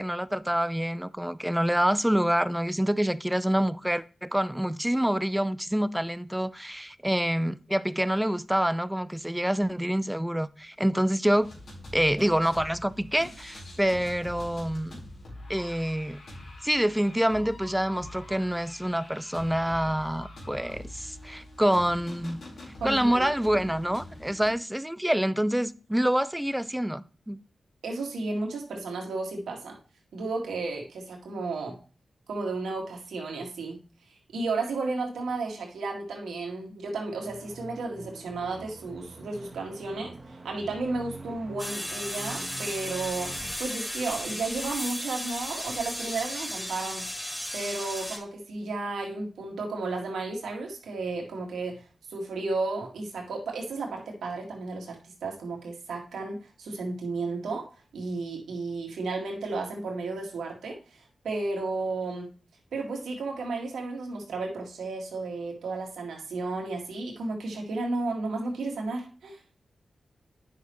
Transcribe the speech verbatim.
que no la trataba bien o como que no le daba su lugar, ¿no? Yo siento que Shakira es una mujer con muchísimo brillo, muchísimo talento, eh, y a Piqué no le gustaba, ¿no? Como que se llega a sentir inseguro. Entonces yo, eh, digo, no conozco a Piqué, pero eh, sí, definitivamente pues ya demostró que no es una persona, pues, con, con la moral buena, ¿no? O sea, es, es infiel, entonces lo va a seguir haciendo. Eso sí, en muchas personas luego sí pasa. Dudo que, que sea como, como de una ocasión y así. Y ahora sí volviendo al tema de Shakira, a mí también, yo también, o sea, sí estoy medio decepcionada de sus, de sus canciones. A mí también me gustó un buen ella, pero pues es que oh, ya lleva muchas, ¿no? O sea, las primeras me encantaron, pero como que sí ya hay un punto como las de Miley Cyrus que como que sufrió y sacó. Esta es la parte padre también de los artistas, como que sacan su sentimiento y, y finalmente lo hacen por medio de su arte, pero, pero pues sí, como que Miley Cyrus nos mostraba el proceso de toda la sanación y así, y como que Shakira no, nomás no quiere sanar.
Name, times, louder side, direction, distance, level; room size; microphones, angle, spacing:
voice 1, 0.0-11.5 11.9-15.0 15.5-16.2 16.6-22.4 22.8-27.4, equal, 5° right, 0.6 m, -26 dB
sound 1, 11.4-24.5, left 1 dB, 75° left, 4.2 m, -44 dB
voice 2, 22.8-23.3 27.8-29.8 30.1-31.7 32.3-33.8 34.3-47.1 47.5-51.8 52.1-57.7 57.9-61.0 61.2-62.3 62.7-69.4, right 3 dB, 85° right, 2.1 m, -33 dB
sound 2, 37.2-43.5, right 3 dB, 35° right, 1.5 m, -45 dB
sound 3, 41.6-48.2, equal, 20° left, 4.0 m, -35 dB
9.5 x 6.7 x 3.1 m
supercardioid pair, 40°, 0 cm